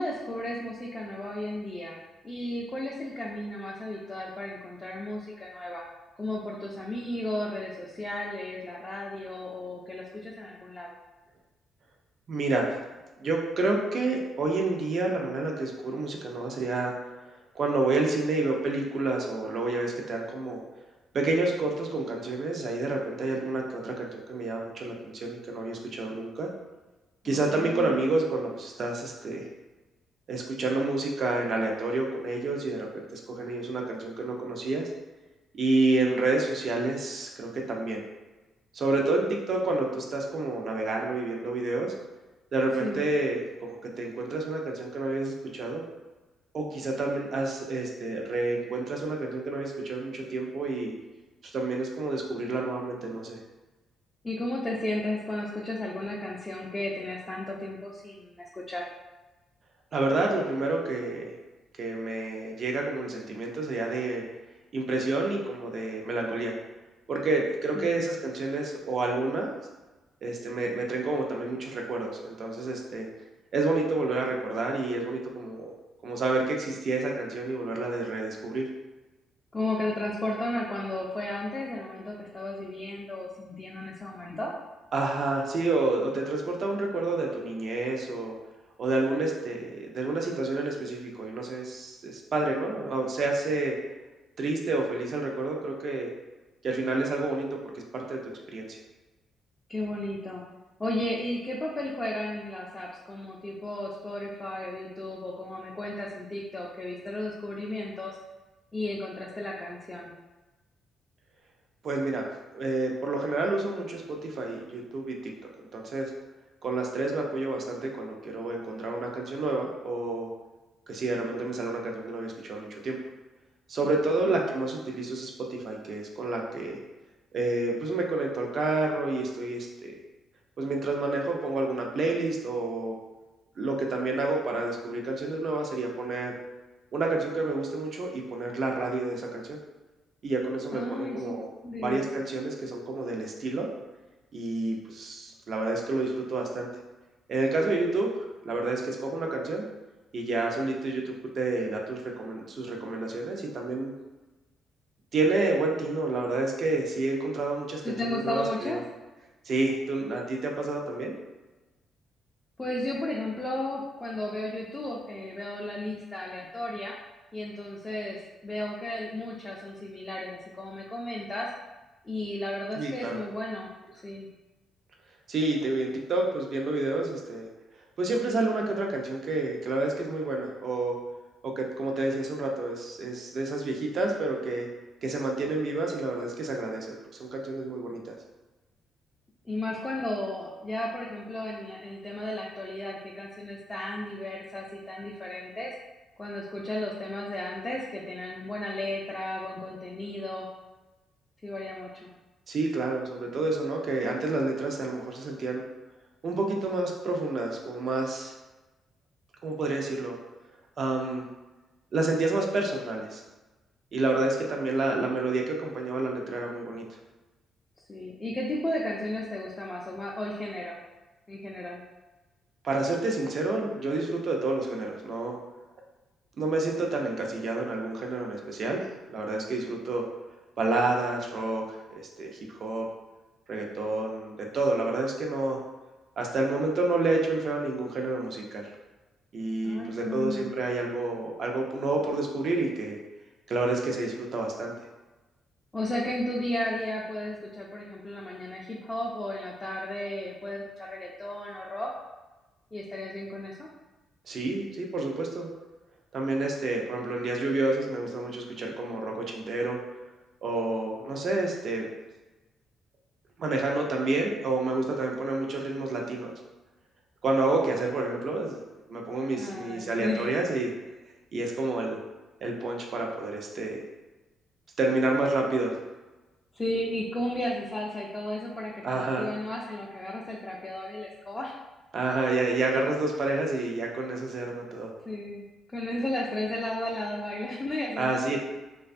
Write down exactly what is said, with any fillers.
Descubres música nueva hoy en día? ¿Y cuál es el camino más habitual para encontrar música nueva? ¿Como por tus amigos, redes sociales, la radio o que la escuchas en algún lado? Mira, yo creo que hoy en día la manera en la que descubro música nueva sería cuando voy al cine y veo películas o luego ya ves que te dan como pequeños cortos con canciones, ahí de repente hay alguna que otra canción que me llama mucho la atención y que no había escuchado nunca. Quizá también con amigos cuando pues, estás este, escuchando música en aleatorio con ellos y de repente escogen ellos una canción que no conocías. Y en redes sociales creo que también. Sobre todo en TikTok cuando tú estás como navegando y viendo videos, de Sí. repente como que te encuentras una canción que no habías escuchado o quizá también has, este, reencuentras una canción que no habías escuchado en mucho tiempo y pues, también es como descubrirla nuevamente, no sé. ¿Y cómo te sientes cuando escuchas alguna canción que tenías tanto tiempo sin escuchar? La verdad, lo primero que, que me llega como el sentimiento sería de impresión y como de melancolía. Porque creo que esas canciones o algunas este, me, me traen como también muchos recuerdos. Entonces, este, es bonito volver a recordar y es bonito como, como saber que existía esa canción y volverla a de- redescubrir. ¿Como que te transportan a cuando fue antes, el momento que estabas viviendo o sintiendo en ese momento? Ajá, sí, o, o te transporta a un recuerdo de tu niñez o, o de algún este, de alguna situación en específico, y no sé, es, es padre, ¿no? O se hace triste o feliz el recuerdo, creo que, que al final es algo bonito porque es parte de tu experiencia. Qué bonito. Oye, ¿y qué papel juegan las apps como tipo Spotify o YouTube o como me cuentas en TikTok que viste los descubrimientos y encontraste la canción? Pues mira, eh, por lo general uso mucho Spotify, YouTube y TikTok. Entonces, con las tres me apoyo bastante cuando quiero encontrar una canción nueva o que si de repente me sale una canción que no había escuchado en mucho tiempo. Sobre todo la que más utilizo es Spotify, que es con la que eh, pues me conecto al carro y estoy, este, pues mientras manejo pongo alguna playlist o lo que también hago para descubrir canciones nuevas sería poner una canción que me guste mucho y poner la radio de esa canción y ya con eso me pone Ay, como varias súper. canciones que son como del estilo y pues la verdad es que lo disfruto bastante. En el caso de YouTube, la verdad es que escojo una canción y ya solito YouTube te da tus recomen- sus recomendaciones y también tiene buen tino. La verdad es que sí he encontrado muchas ¿Sí te han canciones nuevas gustado muchas? que... Sí, ¿tú- ¿a ti te ha pasado también? Pues yo, por ejemplo, cuando veo YouTube, eh, veo la lista aleatoria y entonces veo que muchas son similares, así como me comentas, y la verdad es Sí, que es muy claro. bueno, sí. Sí, te vi en TikTok, pues viendo videos, este, pues siempre sale una que otra canción que, que la verdad es que es muy buena. O, o que, como te decía hace un rato, es, es de esas viejitas, pero que, que se mantienen vivas y la verdad es que se agradecen, porque son canciones muy bonitas. Y más cuando ya, por ejemplo, en, la- en el tema de la actualidad, qué canciones tan diversas y tan diferentes, cuando escuchas los temas de antes, que tienen buena letra, buen contenido, sí varía mucho. Sí, claro, sobre todo eso, ¿no? Que antes las letras a lo mejor se sentían un poquito más profundas, como más, ¿cómo podría decirlo? Am, las sentías más personales. Y la verdad es que también la, la melodía que acompañaba la letra era muy bonita. Sí. ¿Y qué tipo de canciones te gusta más o, más, o el género en general? Para serte sincero, yo disfruto de todos los géneros, no, no me siento tan encasillado en algún género en especial. La verdad es que disfruto baladas, rock, este, hip hop, reggaetón, de todo. La verdad es que no, hasta el momento no le he hecho el feo a ningún género musical. Y Ay, pues de qué todo siempre hay bueno. algo, algo nuevo por descubrir y que, que la verdad es que se disfruta bastante. O sea que en tu día a día puedes escuchar, por ejemplo, en la mañana hip hop o en la tarde puedes escuchar reggaetón o rock y estarías bien con eso. Sí, sí, por supuesto. También, este, por ejemplo, en días lluviosos me gusta mucho escuchar como rock ochentero o, no sé, este, manejando también, o me gusta también poner muchos ritmos latinos. Cuando hago que hacer, por ejemplo, es- me pongo mis, mis Ay, sí. aleatorias y, y es como el, el punch para poder, este, pues, terminar más rápido. Sí, y cumbias y salsa y todo eso para que te Ajá, motiven más en lo que agarras el trapeador y la escoba. ajá, y, y agarras dos parejas y ya con eso se arma todo. Sí, con eso las tres de lado a lado bailando y Ah, haciendo. sí,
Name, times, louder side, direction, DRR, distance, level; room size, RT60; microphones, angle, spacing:
voice 1, 0.0-2.0 2.2-5.8 6.2-11.0 27.2-27.9 42.8-43.1 54.2-58.8 67.7-68.0 79.5-84.5 99.7-100.4 100.8-108.2 108.7-110.1 123.8-124.3 140.7-141.3 141.6-142.0 157.8-158.8 162.6-167.0 167.3-171.5 172.0-173.7 174.0-174.3 189.4-195.7 196.2-200.5 201.4-202.1 217.9-220.7 221.3-221.8 239.6-240.5 245.7-251.9 252.7-253.7 269.3-270.3 276.5-281.5 285.1-285.4 285.7-288.4, left 1 dB, 20° left, -4 dB, 0.4 m, -34 dB
voice 2, 12.3-12.7 13.2-16.9 17.5-20.6 21.1-26.5 27.2-29.5 30.3-34.9 35.5-38.0 38.7-41.9 42.5-45.8 46.5-50.9 51.4-53.4 59.9-61.4 61.8-64.2 64.7-66.5 67.1-69.5 70.2-73.1 73.5-75.7 76.0-78.7 84.9-88.4 88.8-93.7 94.4-96.1 96.6-98.2 98.5-98.8 111.8-112.3 112.5-115.3 115.6-116.1 116.6-120.3 120.9-123.0 123.7-126.8 127.3-130.0 130.6-133.0 133.6-136.4 136.9-139.6 140.2-141.5 141.8-143.7 144.3-146.7 147.3-148.1 148.4-149.6 150.1-153.9 155.1-158.8 159.5-161.1 172.8-173.2 175.3-177.5 178.0-181.0 181.4-184.7 185.0-186.9 187.2-188.1 202.5-205.6 206.2-208.3 209.4-210.2 210.8-211.3 211.9-213.2 213.9-216.8 222.6-225.4 226.4-230.0 230.6-232.8 233.5-235.6 236.2-238.7 239.3-243.0 243.5-244.7 254.3-255.5 256.1-259.8 260.4-261.9 263.4-266.3 267.2-268.6 268.9-270.7 271.3-272.0 272.4-273.8 274.8-275.7 278.8-279.3 281.9-284.9 288.0-288.4, right 2 dB, 55° right, 1 dB, 0.4 m, -29 dB
2.4 x 2.2 x 2.5 m, 1.1 s
cardioid pair, 90°, 0 cm